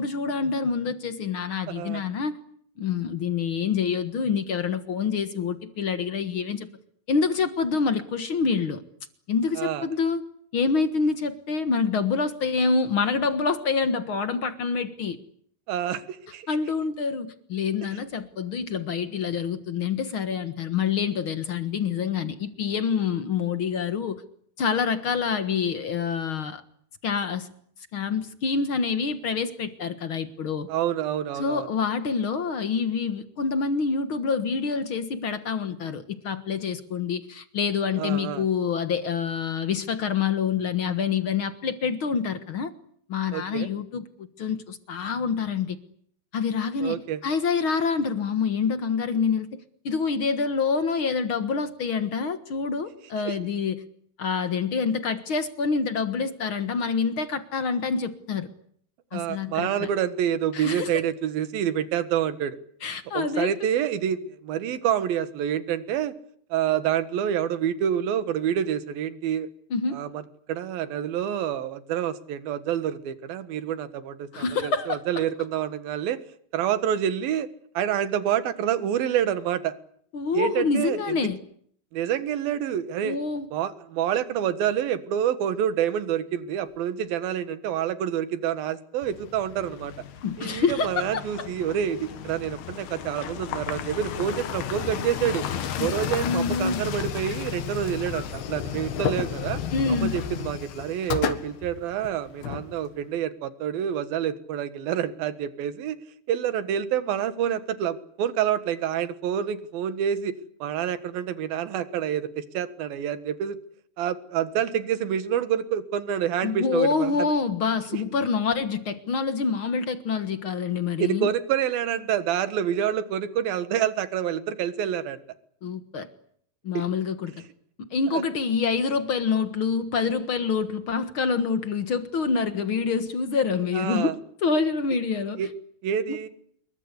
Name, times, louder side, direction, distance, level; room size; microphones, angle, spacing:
voice 1, 0.0-2.3 2.8-6.7 7.1-8.8 9.3-10.2 10.5-15.2 16.5-24.2 24.6-26.6 27.0-27.5 27.9-30.7 31.3-42.7 43.1-45.8 46.3-49.5 49.8-53.8 54.2-58.5 59.1-59.9 60.5-60.9 62.8-63.5 69.7-70.0 74.3-75.2 80.1-81.4 83.0-83.5 90.2-91.1 91.4-91.5 95.8-95.9 96.2-96.8 99.7-100.2 116.4-121.3 125.6-126.1 126.6-127.3 127.8-135.4 136.1-136.2, left 5 dB, 55° left, 1.4 m, -26 dB
voice 2, 1.7-2.0 9.6-9.9 15.7-16.6 30.7-31.7 38.0-38.4 43.3-43.7 46.8-47.2 53.3-53.4 59.1-62.6 63.1-66.1 66.5-69.5 69.9-70.2 70.5-76.2 76.5-77.5 77.8-79.7 80.3-81.2 81.9-83.2 83.5-89.9 90.4-95.4 95.8-99.6 99.9-106.0 106.3-110.4 110.6-113.6 114.0-117.3 117.9-118.0 121.0-125.2 126.8-126.9 128.1-128.2 133.7-134.2 135.4-135.5 135.8-136.3, right 9 dB, 75° right, 3.4 m, -27 dB
sound 1, 89.0-103.2, left 9 dB, 90° left, 3.7 m, -33 dB
27.5 x 22.5 x 8.2 m
omnidirectional pair, 4.4 m